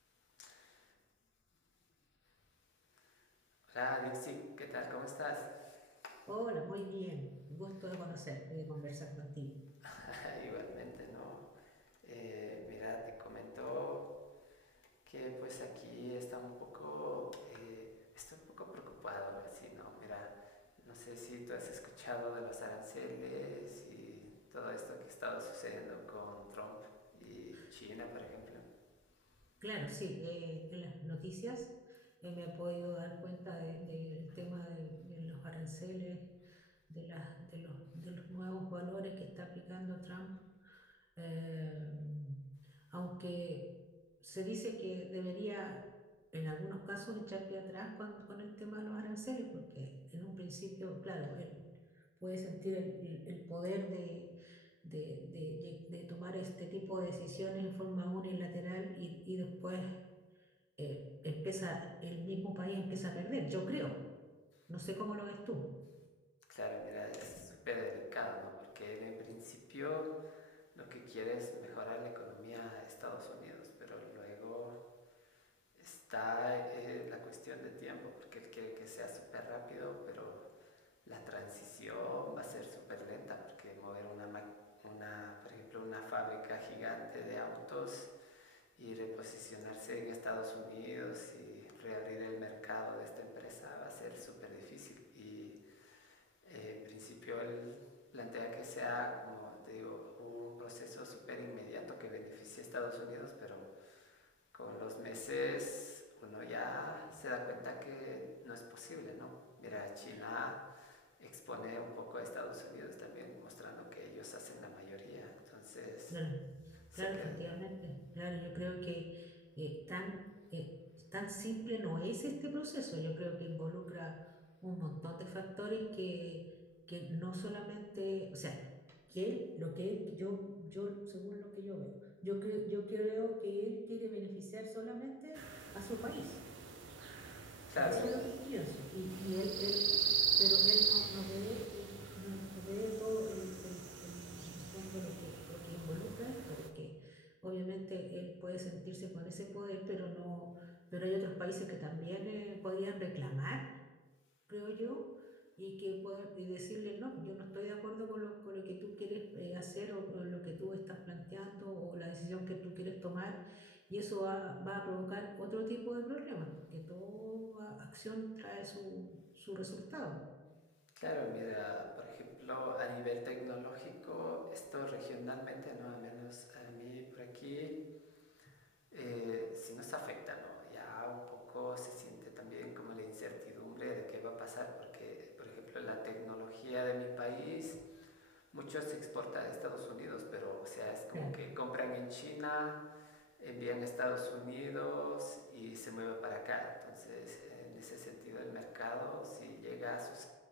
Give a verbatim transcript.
Hola Dixie, ¿qué tal? ¿Cómo estás? Hola, muy bien. Un gusto de conocerte y de conversar contigo. Igualmente, ¿no? Eh, mira, te comento que pues aquí está un poco, eh, estoy un poco preocupado, así, ¿no? Mira, no sé si tú has escuchado de los aranceles y todo esto que ha estado sucediendo con Trump y China, por ejemplo. Claro, sí. Eh, en las noticias eh, me he podido dar cuenta de- del tema de, de los aranceles, de, las- de los, de los nuevos valores que está aplicando Trump. Eh, Aunque se dice que debería, en algunos casos, echar pie atrás con, con el tema de los aranceles, porque en un principio, claro, él puede sentir el, el- el poder de, de- de- de- de tomar este tipo de decisiones en forma unilateral y, y después eh, empieza, el mismo país empieza a perder, yo creo. No sé cómo lo ves tú. Claro, mira, es súper delicado, ¿no? Porque en principio lo que quiere es mejorar la economía de Estados Unidos, pero luego está eh, la cuestión de tiempo, porque él quiere que sea súper rápido, pero la transición va a ser súper lenta, porque mover una, ma- una, por ejemplo, una fábrica gigante de autos y reposicionarse en Estados Unidos y reabrir el mercado de esta empresa va a ser súper difícil. Y eh, en principio él plantea que sea, como te digo, un proceso súper inmediato que beneficie a Estados Unidos, pero con los meses uno ya se da cuenta que no es posible, ¿no? Mira, China expone un poco a Estados Unidos también, mostrando que ellos hacen la mayoría, entonces Claro, se claro, pierde. efectivamente. Claro, yo creo que eh, tan, eh, tan simple no es este proceso. Yo creo que involucra un montón de factores que, que no solamente, o sea, que él, lo que él- yo, yo, según lo que yo veo, yo creo, yo creo que él quiere beneficiar solamente a su país. Eso es lo que Claro, yo pienso. Y, y él, él, pero él no, no ve, eh, no, no ve todo el, el- el- en el fondo lo que, lo que involucra esto, porque obviamente él puede sentirse con ese poder, pero no, pero hay otros países que también eh, podrían reclamar, creo yo, y que pueden y decirle, no, yo no estoy de acuerdo con lo, con lo que tú quieres eh, hacer o, o lo que tú estás planteando o la decisión que tú quieres tomar, y eso va, va a provocar otro tipo de problemas, porque toda acción trae su, su resultado. claro, mira, por ejemplo, a nivel tecnológico, esto regionalmente, ¿no? Al menos a mí por aquí, eh, sí nos afecta, ¿no? Ya un poco se siente también como la incertidumbre de qué va a pasar, porque, por ejemplo, la tecnología de mi país, mucho se exporta a Estados Unidos, pero, o sea, es como Claro, que compran en China, envían a Estados Unidos y se mueve para acá. Entonces, en ese sentido, el mercado, si llega a sus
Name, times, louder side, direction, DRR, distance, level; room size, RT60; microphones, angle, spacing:
voice 1, 0.4-0.8 3.7-6.2 7.9-8.0 9.8-11.4 12.0-13.0 13.2-14.0 15.1-16.5 16.8-17.9 18.1-20.6 20.9-26.7 27.1-28.6 66.5-74.8 75.7-80.5 81.1-84.4 84.8-97.8 98.1-104.2 104.5-109.3 109.6-116.1 116.9-117.3 137.7-138.2 171.0-177.7 178.4-178.5 178.9-181.2 181.5-200.2, left 2 dB, 60° left, 2 dB, 0.9 m, -44 dB
voice 2, 6.3-9.6 27.5-27.7 29.6-40.9 41.2-42.5 42.9-43.7 44.2-45.9 46.3-51.7 52.2-60.0 60.8-64.1 64.7-65.8 116.1-120.7 121.1-124.2 124.6-126.5 126.9-128.7 129.1-132.0 132.2-136.4 137.8-153.7 154.5-155.1 155.6-170.3 191.1-191.4, equal, 15° right, 2 dB, 0.5 m, -43 dB
sound 1, 135.3-146.7, right 8 dB, 60° right, 0.5 m, -38 dB
8.2 x 3.0 x 5.0 m, 1.3 s
head